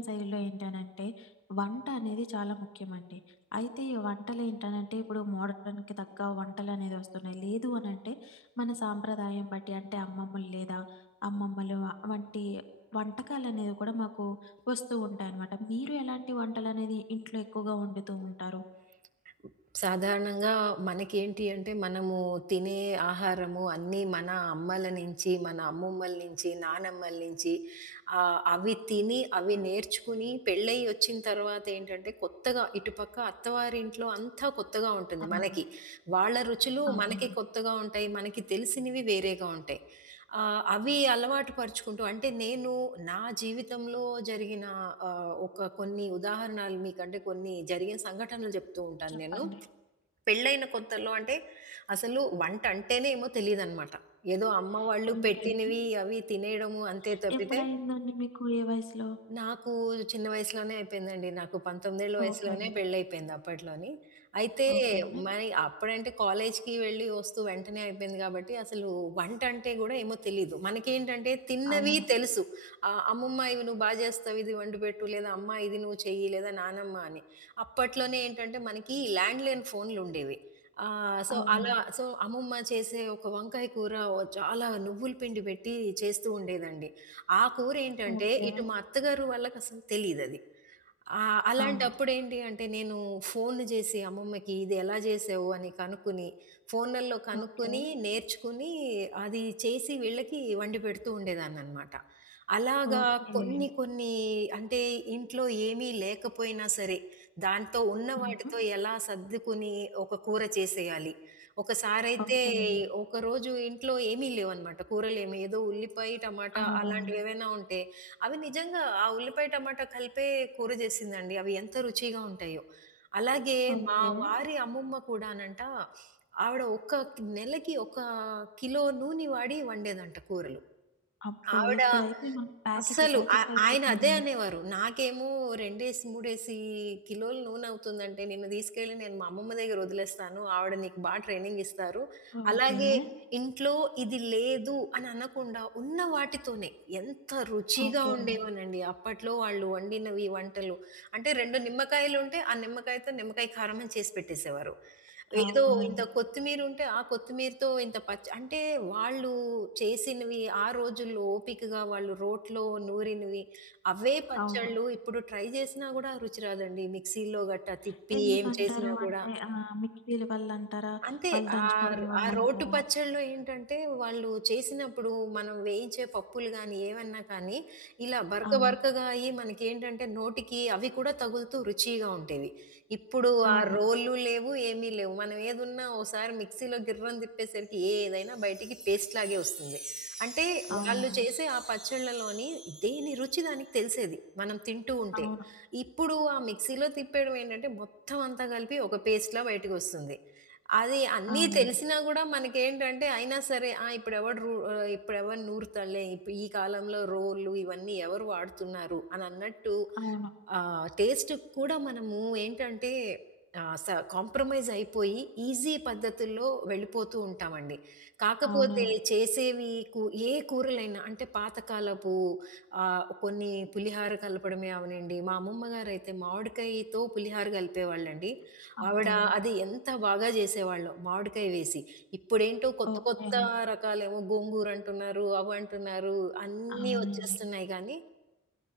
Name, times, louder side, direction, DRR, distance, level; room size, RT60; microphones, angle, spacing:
voice 1, 0.0-3.2 3.5-10.8 11.2-12.6 12.9-14.4 14.7-18.6 35.3-35.6 36.9-37.3 49.1-49.6 55.1-55.8 57.3-59.2 62.2-62.7 64.7-65.2 71.7-72.0 81.3-81.6 88.1-88.7 91.6-91.9 97.3-97.9 102.8-103.7 108.2-108.5 112.2-112.8 116.5-117.1 123.7-124.3 131.2-133.6 133.9-134.2 142.3-143.1 147.8-148.3 155.3-156.0 164.4-164.6 168.1-171.0 171.3-172.8 178.4-178.7 183.4-183.8 190.7-191.2 195.1-195.4 201.3-201.7 210.0-210.3 218.4-218.9 228.8-229.3 232.9-233.5 236.7-237.4, left 2 dB, 70° left, 10 dB, 1.5 m, -35 dB
voice 2, 19.7-32.1 32.4-32.7 33.0-49.5 50.3-53.9 54.2-57.7 59.3-64.0 64.3-80.4 80.8-90.4 91.1-126.1 126.3-130.6 131.4-132.0 132.8-143.0 143.3-169.3 171.0-195.3 195.7-200.2 200.5-209.9 210.5-213.2 213.5-232.0 232.3-238.1, right 4 dB, 40° right, 15 dB, 0.8 m, -32 dB
Wind chime, 187.6-193.8, right 1 dB, 5° right, 1.3 m, -46 dB
22.5 x 16.5 x 9.5 m, 1.0 s
head